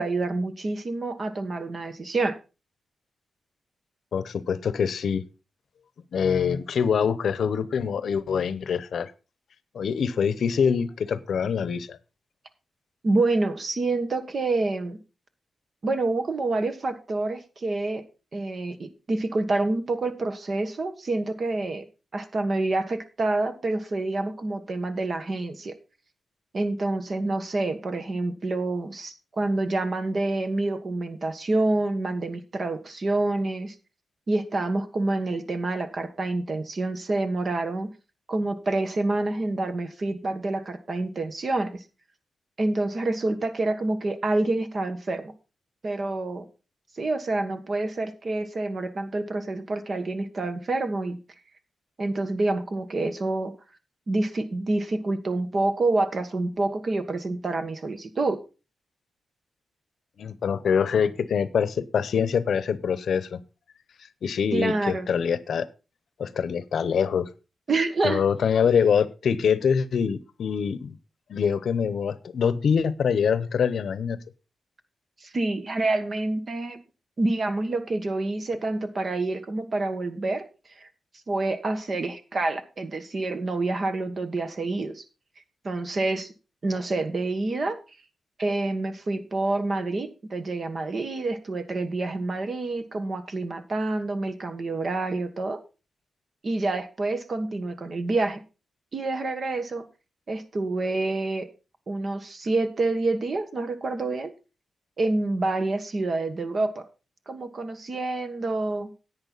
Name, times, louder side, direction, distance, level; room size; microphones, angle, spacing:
voice 1, 0.0-2.3 13.0-15.0 15.8-18.0 18.3-21.8 22.1-25.7 26.5-33.7 34.3-37.9 38.3-41.8 42.6-45.3 45.8-46.4 47.0-51.2 52.0-53.5 54.1-58.4 64.5-65.1 67.7-68.2 75.2-76.8 77.2-80.5 80.8-80.9 81.3-85.0 85.6-86.3 86.6-87.8 88.4-95.6 96.4-98.4 98.9-99.8 100.3-101.5 101.9-104.3 105.0-106.8 107.3-108.9, right 2 dB, 45° right, 1.4 m, -27 dB
voice 2, 4.1-5.2 6.1-9.1 9.7-12.0 60.2-63.4 64.2-65.7 66.2-67.3 68.0-70.9 71.3-74.2, left 7 dB, 75° left, 0.7 m, -24 dB
10.5 x 8.8 x 3.9 m
wide cardioid pair, 105°, 0 cm